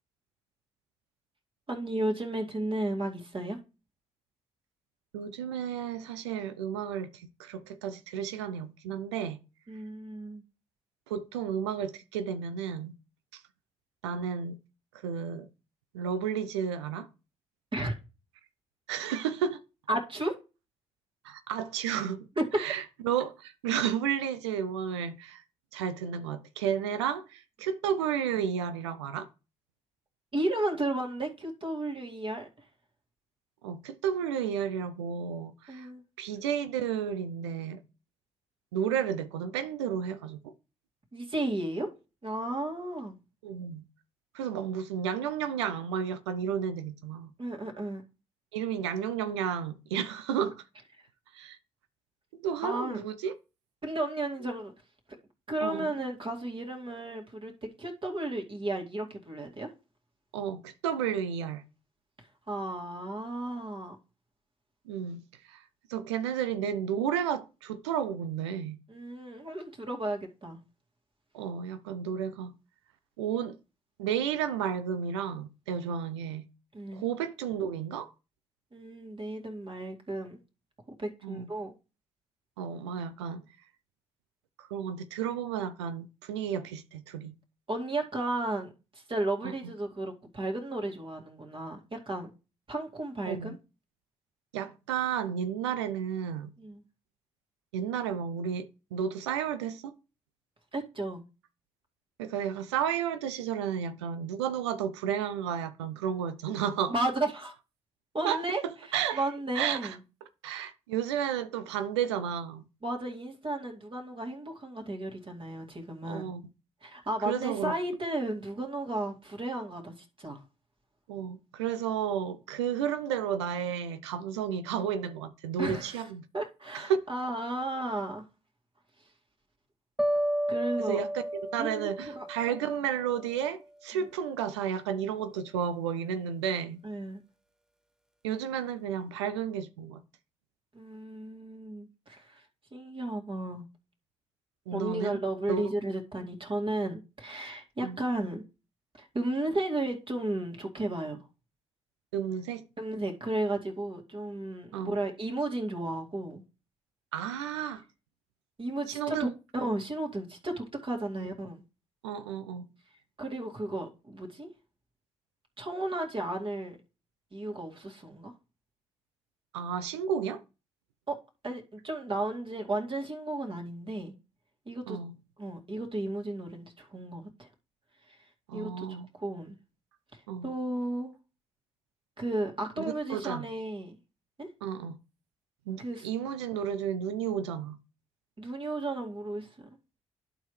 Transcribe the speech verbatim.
언니 요즘에 듣는 음악 있어요? 요즘에 사실 음악을 이렇게 그렇게까지 들을 시간이 없긴 한데, 음, 보통 음악을 듣게 되면은 나는 그 러블리즈 알아? 아추? 아츄. 러, 러블리즈 음악을 잘 듣는 것 같아. 걔네랑 큐더블유이알이라고 알아? 이름은 들어봤는데 큐더블유이알? 어, 큐더블유이알이라고 음, 비제이들인데 노래를 냈거든, 밴드로 해가지고. 디제이예요? 아, 음. 그래서 막 무슨 양양냥양 막 약간 이런 애들 있잖아. 응, 응, 응. 이름이 냥냥냥냥 또 하나 아, 뭐지? 근데 언니 언니 잠깐 그, 어, 그러면은 가수 이름을 부를 때 큐더블유이알 이렇게 불러야 돼요? 어, 큐더블유이알. 아, 음. 그래서 걔네들이 낸 노래가 좋더라고, 근데. 음, 한번 들어봐야겠다. 어, 약간 노래가. 온, 내일은 맑음이랑 내가 좋아하는 게 음, 고백 중독인가? 음, 내일은 맑음, 고백 어, 중독. 어, 막 약간 그런 건데 들어보면 약간 분위기가 비슷해, 둘이. 언니 약간 진짜 어, 러블리즈도 그렇고 밝은 노래 좋아하는구나. 약간 팡콘 어. 밝음? 약간 옛날에는, 응. 옛날에 막 우리, 너도 싸이월드 했어? 했죠. 그러니까 약간 싸이월드 시절에는 약간 누가 누가 더 불행한가 약간 그런 거였잖아. 맞아. 맞네? 맞네. 요즘에는 또 반대잖아. 맞아. 인스타는 누가 누가 행복한가 대결이잖아요, 지금은. 어, 아, 맞네. 그래서 그런가? 사이드 누가 누가 불행한가다, 진짜. 어, 그래서 그 흐름대로 나의 감성이 가고 있는 것 같아. 노래 취향. 아, 아. 그래서 그래서 약간 옛날에는 행복한가? 밝은 멜로디에 응. 슬픈 가사 약간 이런 것도 좋아하고 막 이랬는데 네. 요즘에는 그냥 밝은 게 좋은 것 같아. 음, 신기하다. 언니가 너는? 너? 러블리즈를 듣다니. 저는 어, 약간 음색을 좀 좋게 봐요. 음색? 음색. 그래가지고 좀 어. 뭐라 이무진 좋아하고 아, 이무 진짜 독, 신호등? 어, 신호등 진짜 독특하잖아요. 어, 어, 어. 그리고 그거 뭐지? 청혼하지 않을 이유가 없었어인가? 아, 신곡이야? 어, 아니, 좀 나온 지 완전 신곡은 아닌데 이것도 어, 어, 이것도 이무진 노래인데 좋은 것 같아요. 이것도 어, 좋고 어. 또 그 악동 눈이 오잖아. 뮤지션의 에? 어, 어. 그 스- 이무진 노래 중에 눈이 오잖아. 눈이 오잖아 모르겠어요.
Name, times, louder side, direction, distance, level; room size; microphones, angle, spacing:
voice 1, 1.7-3.6 9.7-10.4 17.7-17.9 19.9-20.3 22.4-22.5 30.3-32.5 35.7-36.0 41.1-41.9 42.2-43.2 47.4-48.0 51.0-51.1 52.6-53.1 53.8-54.7 55.5-57.5 57.8-59.7 62.5-64.0 68.9-70.6 76.7-77.0 78.7-80.4 81.0-81.7 87.7-88.7 89.1-92.3 92.7-93.5 96.6-96.8 100.7-101.2 106.9-107.5 108.1-108.6 109.1-110.0 112.8-116.3 116.8-120.4 125.6-126.0 126.3-128.2 130.5-131.0 131.6-132.6 136.8-137.2 140.7-142.5 142.7-143.6 144.7-148.4 149.0-151.2 152.8-156.4 158.6-161.6 163.2-164.5 165.6-166.8 167.3-168.3 171.1-171.2 171.4-174.1 174.7-175.0 175.4-177.5 178.5-178.9 179.2-179.6 180.1-181.1 182.2-184.0 184.4-184.5 185.8-186.1 188.4-189.7, right 1 dB, 40° right, 2.4 m, -34 dB
voice 2, 5.1-9.4 11.1-12.9 13.3-13.4 14.0-14.6 15.0-15.5 15.9-17.1 18.9-19.6 21.2-22.3 22.5-25.4 25.7-29.3 33.6-35.9 36.2-37.8 38.7-40.5 43.4-43.8 44.3-47.3 48.5-50.6 51.3-51.6 52.3-53.3 55.6-55.9 60.3-61.6 64.9-65.2 65.5-65.6 65.9-68.8 71.3-72.6 73.2-73.6 74.0-76.5 76.9-78.1 81.2-81.5 82.6-83.4 84.6-87.4 89.4-89.7 93.3-93.6 94.5-96.5 97.7-99.9 102.2-106.9 108.2-109.3 109.5-110.0 110.4-112.6 116.1-116.4 117.2-117.7 121.1-126.3 126.7-127.0 130.9-131.2 131.5-136.8 138.2-140.0 144.7-145.2 145.5-145.7 147.8-148.0 152.1-152.7 154.7-155.0 157.1-157.8 158.9-159.3 161.2-161.3 162.0-162.7 169.5-170.4 174.9-175.1 178.5-179.1 180.3-180.5 182.8-183.5 184.6-185.0 185.7-187.8, right 8 dB, 90° right, 0.4 m, -32 dB
sound 1, 130.0-133.1, equal, 5° right, 0.4 m, -32 dB
11.0 x 4.9 x 3.2 m
hypercardioid pair, 40°, 14 cm